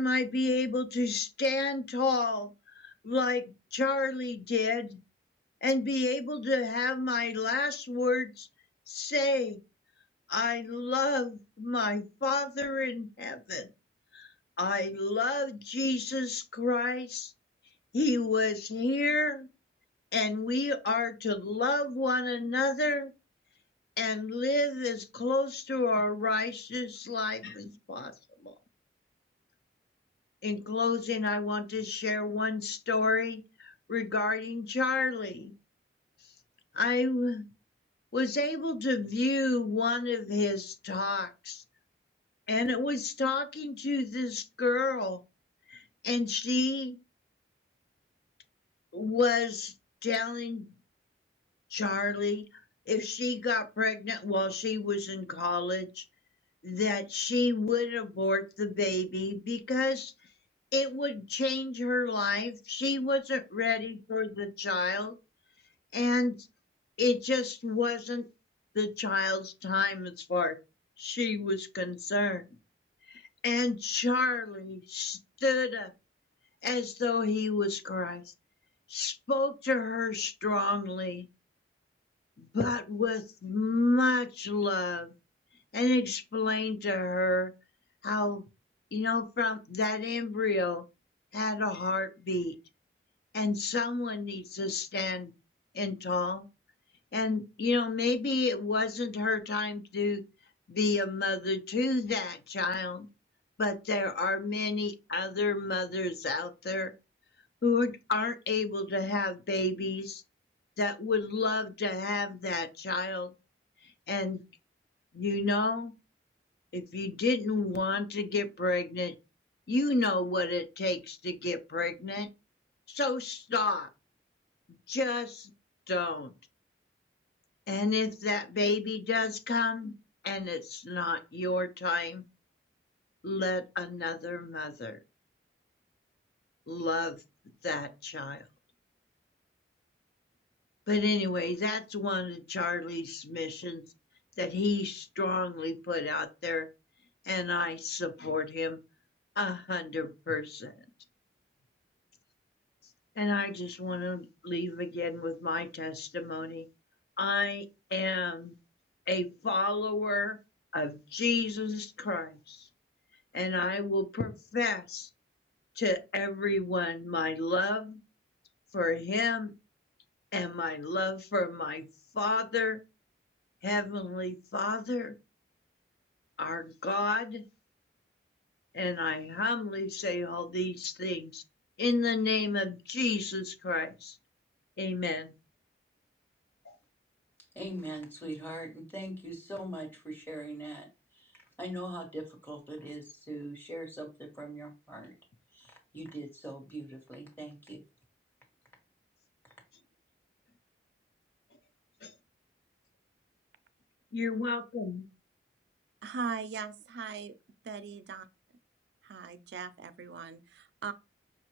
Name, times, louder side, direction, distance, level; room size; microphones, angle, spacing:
voice 1, 0.0-5.0 5.6-8.5 8.9-9.6 10.3-13.7 14.1-14.3 14.6-17.3 17.9-19.5 20.1-23.1 24.0-28.1 28.4-28.5 30.4-35.5 36.7-37.5 38.1-41.6 42.5-45.2 45.7-47.0 48.9-49.7 50.0-50.7 51.7-52.5 52.9-56.0 56.6-60.1 60.7-65.1 65.9-66.4 67.0-68.2 68.7-70.5 71.0-72.4 73.1-75.9 76.6-78.2 78.9-81.3 82.4-85.1 85.7-87.5 88.0-88.4 88.9-90.8 91.3-92.6 93.3-95.3 95.7-96.5 97.1-100.2 100.7-103.1 103.6-106.9 107.6-110.2 110.8-113.3 114.1-114.4 115.1-115.9 116.7-119.1 119.7-122.3 122.9-123.9 124.7-125.5 125.9-126.3 127.7-129.9 130.2-132.2 133.2-135.0 136.7-137.2 137.6-138.4 140.9-143.8 144.4-146.7 147.3-148.8 149.4-150.7 153.2-156.6 157.2-157.7 157.9-158.5 159.1-160.4 160.7-162.6 163.3-165.1 165.8-168.0 168.7-169.5 170.3-171.9 172.1-172.8 173.6-175.1 176.4-177.4 178.7-181.4 181.8-184.1 184.8-185.3 186.7-186.8 202.0-202.1 204.1-205.0, left 3 dB, 60° left, 0.5 m, -30 dB
voice 2, 187.5-195.1 195.5-197.8, right 1 dB, 10° left, 1.2 m, -42 dB
voice 3, 206.0-207.3 207.6-208.2 209.0-210.9, right 5 dB, 70° right, 0.4 m, -39 dB
5.6 x 2.5 x 2.9 m
head